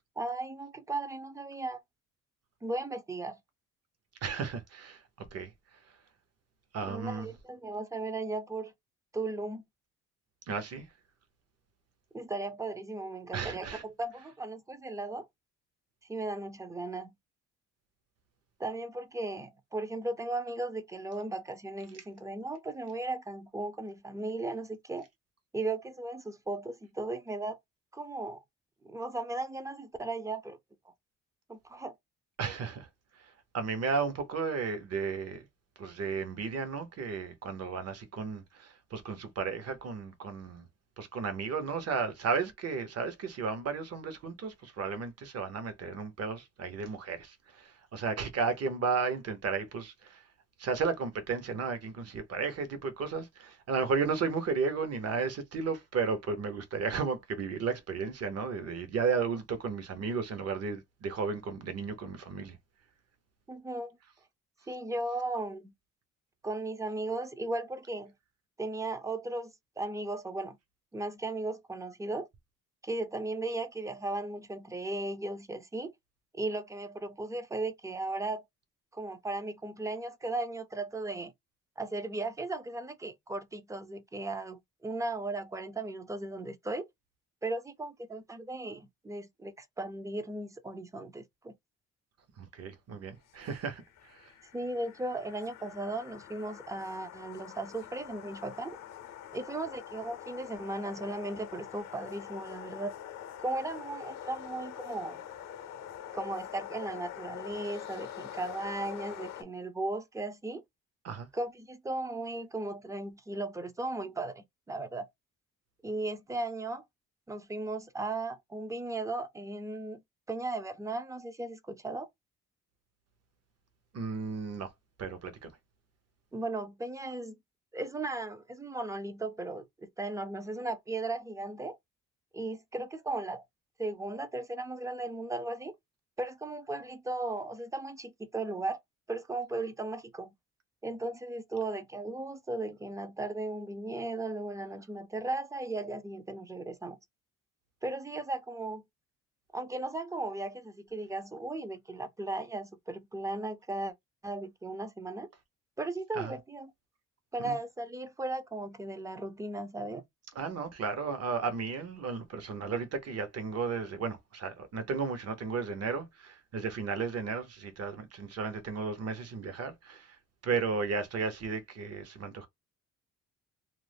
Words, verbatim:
Ay, no, qué padre, no sabía. Voy a investigar. Ok. En una de Am, estas me vas a ver allá por Tulum. ah, sí. Estaría padrísimo, me encantaría. Como tampoco conozco ese lado, sí me dan muchas ganas. También porque, por ejemplo, tengo amigos de que luego en vacaciones dicen que de, no, pues me voy a ir a Cancún con mi familia, no sé qué, y veo que suben sus fotos y todo y me da como, o sea, me dan ganas de estar allá, pero pues no, no puedo. A mí me da un poco de, de, pues de envidia, ¿no? Que cuando van así con, pues con su pareja, con, con, pues con amigos, ¿no? O sea, sabes que, sabes que si van varios hombres juntos, pues probablemente se van a meter en un pedo ahí de mujeres. O sea, que cada quien va a intentar ahí, pues, se hace la competencia, ¿no? A ver quién consigue pareja, ese tipo de cosas. A lo mejor yo no soy mujeriego ni nada de ese estilo, pero pues me gustaría como que vivir la experiencia, ¿no? De, de ir ya de adulto con mis amigos en lugar de ir de joven, con, de niño con mi familia. Ujú. Sí, yo con mis amigos, igual porque tenía otros amigos, o bueno, más que amigos conocidos, que también veía que viajaban mucho entre ellos y así, y lo que me propuse fue de que ahora, como para mi cumpleaños, cada año trato de hacer viajes, aunque sean de que cortitos, de que a una hora, cuarenta minutos de donde estoy, pero sí como que tratar de, de, de expandir mis horizontes, pues. Ok, muy bien. Sí, de hecho, el año pasado nos fuimos a Los Azufres en Michoacán y fuimos de que un fin de semana solamente, pero estuvo padrísimo, la verdad. Como era muy, está muy como, como de estar en la naturaleza, de que en cabañas, de que en el bosque, así. Ajá. Como que sí estuvo muy como tranquilo, pero estuvo muy padre, la verdad. Y este año nos fuimos a un viñedo en Peña de Bernal, no sé si has escuchado. Mm, no, pero platícame. Bueno, Peña es, es una, es un monolito, pero está enorme. O sea, es una piedra gigante. Y s- creo que es como la segunda, tercera más grande del mundo, algo así. Pero es como un pueblito, o sea, está muy chiquito el lugar, pero es como un pueblito mágico. Entonces estuvo de que a gusto, de que en la tarde un viñedo, luego en la noche una terraza y ya al día siguiente nos regresamos. Pero sí, o sea, como, aunque no sean como viajes así que digas, uy, de que la playa súper plana acá, de que una semana, pero sí está Ajá. divertido Mm. para salir fuera como que de la rutina, ¿sabes? Ah, no, claro. A, a mí en lo, en lo personal ahorita que ya tengo desde, bueno, o sea, no tengo mucho, no tengo desde enero, desde finales de enero, si te das- si solamente tengo dos meses sin viajar, pero ya estoy así de que se me antoja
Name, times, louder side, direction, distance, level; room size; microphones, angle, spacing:
voice 1, 0.2-1.8 2.6-3.4 6.8-8.7 9.1-9.6 12.1-15.3 16.1-17.1 18.6-25.1 25.5-27.6 27.9-28.4 28.8-30.6 31.5-31.9 63.5-64.0 64.7-65.7 66.4-68.1 68.6-70.6 70.9-72.3 72.8-75.9 76.3-78.4 78.9-81.3 81.8-86.9 87.4-91.5 94.5-98.8 99.3-102.9 103.4-105.2 106.1-110.6 111.3-115.1 115.8-116.9 117.3-120.0 120.3-122.1 126.3-127.4 127.7-131.8 132.3-133.4 133.8-135.7 136.2-138.8 139.1-140.3 140.8-147.0 147.8-148.8 149.5-153.9 154.2-155.3 155.8-156.7 157.3-160.0, right 2 dB, 10° right, 0.4 m, -36 dB
voice 2, 4.2-6.0 6.7-7.3 10.5-10.9 13.3-13.8 32.4-32.9 33.1-35.5 35.8-40.7 41.0-50.3 50.6-62.6 92.4-94.3 111.0-111.3 123.9-124.7 125.0-125.5 156.1-156.4 157.4-157.6 160.3-172.5, right 5 dB, 55° right, 0.9 m, -34 dB
sound 1, 93.3-109.4, left 10 dB, 60° left, 0.6 m, -45 dB
2.4 x 2.0 x 3.3 m
cardioid pair, 90°, 30 cm